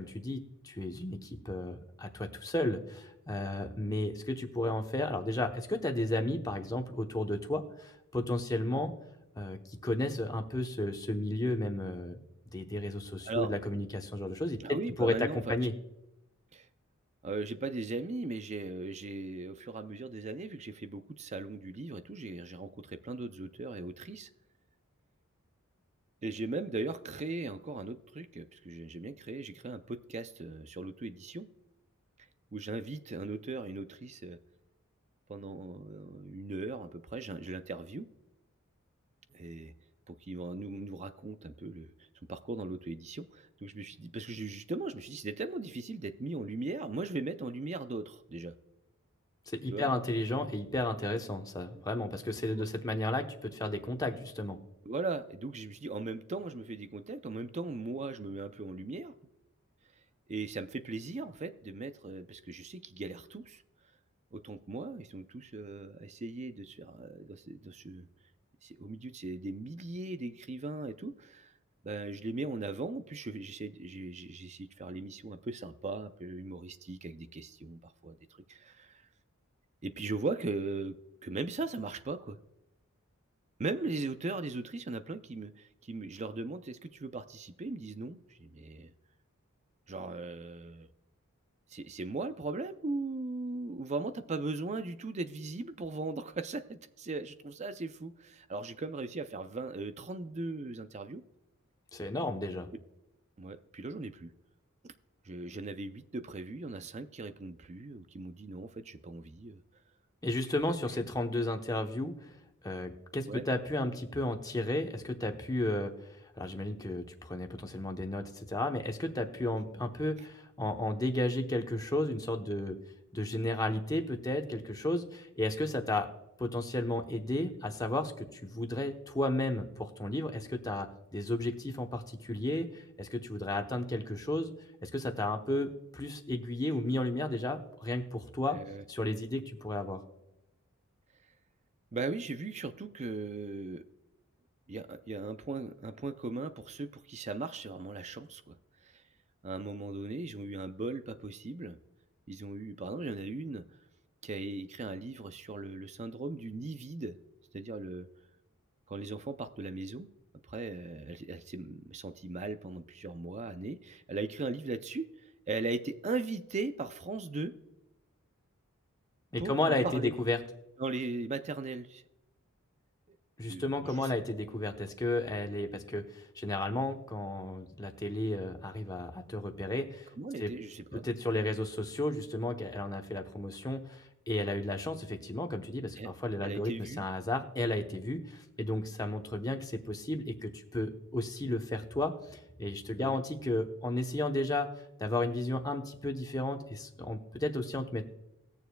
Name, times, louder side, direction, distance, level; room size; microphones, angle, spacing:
voice 1, 0.0-8.9 9.4-12.2 12.5-14.6 15.0-15.7 49.5-54.6 101.9-102.7 110.2-112.3 112.6-115.9 116.4-122.8 123.1-126.1 126.4-134.5 134.8-138.6 138.9-140.0 169.3-170.4 173.4-180.1 180.4-180.5 180.9-194.7 195.0-198.0, left 1 dB, 15° left, 0.8 m, -33 dB
voice 2, 14.6-15.6 16.5-16.7 17.2-24.3 26.2-31.5 32.5-34.4 35.3-38.1 39.3-39.7 40.1-41.9 42.3-48.5 49.7-49.9 52.5-52.6 54.8-59.1 60.3-63.6 64.3-68.1 68.6-71.5 71.8-78.2 78.5-79.0 79.8-81.0 81.2-82.4 83.6-88.9 89.9-90.9 91.7-101.2 103.4-104.3 104.8-104.9 105.2-109.6 113.3-113.5 138.4-138.8 141.9-143.8 144.7-149.0 149.4-151.8 152.3-153.6 154.2-157.2 157.5-158.1 158.9-160.1 160.4-167.6 169.4-170.1 170.8-172.0 173.5-174.1 180.2-181.1 186.0-186.1 186.4-187.0 193.0-193.2, right 3 dB, 30° right, 0.4 m, -39 dB
20.0 x 6.9 x 2.2 m
head